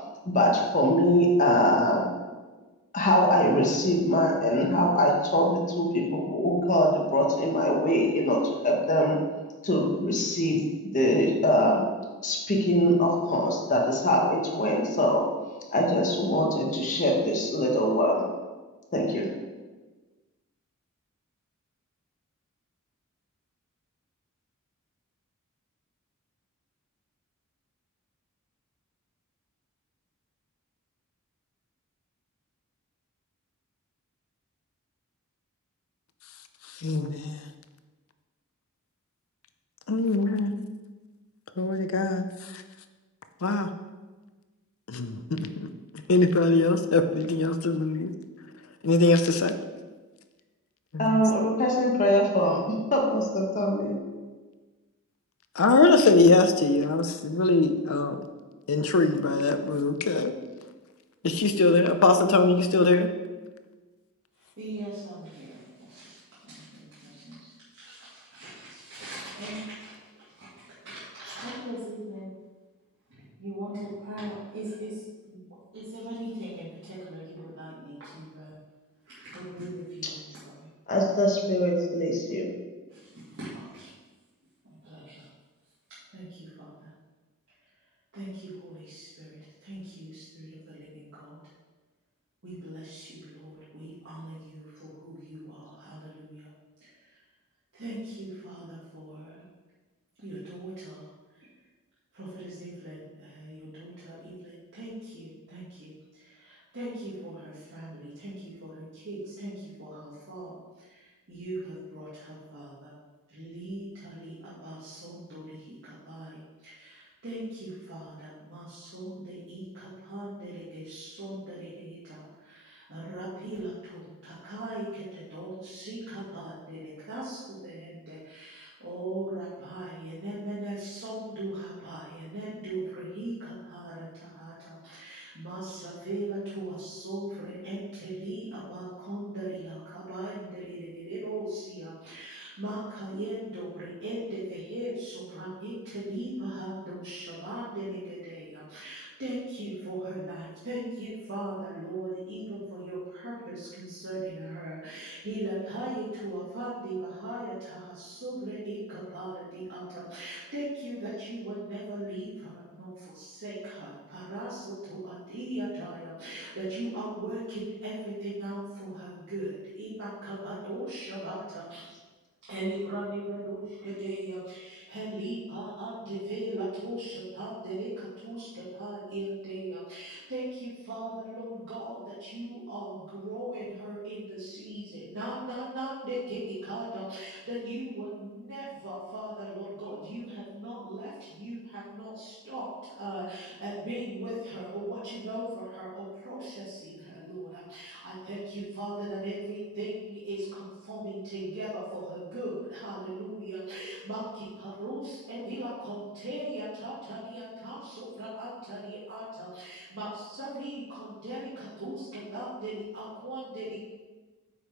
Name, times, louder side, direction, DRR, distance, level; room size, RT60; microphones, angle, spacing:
voice 1, 0.2-2.0 2.9-9.2 9.6-11.8 12.2-15.3 15.7-18.2 18.9-19.3 51.0-54.0 80.9-82.5, equal, 35° left, 0 dB, 1.3 m, -23 dB
voice 2, 36.7-37.5 39.9-40.5 41.6-42.6 43.4-43.7 44.9-45.7 46.1-48.1 48.8-49.5 50.9-51.2 55.6-58.3 58.7-60.3 61.2-63.1, left 3 dB, 70° left, 9 dB, 0.6 m, -22 dB
voice 3, 64.3-72.3 73.1-78.6 79.0-80.7 82.9-83.9 84.6-85.3 85.9-86.9 88.1-91.4 92.4-96.5 96.8-97.2 97.7-99.4 100.2-101.1 101.3-101.5 102.1-112.9 113.3-172.0 172.4-213.8, right 1 dB, 55° right, -9 dB, 1.9 m, -39 dB
8.4 x 5.2 x 4.7 m, 1.3 s
head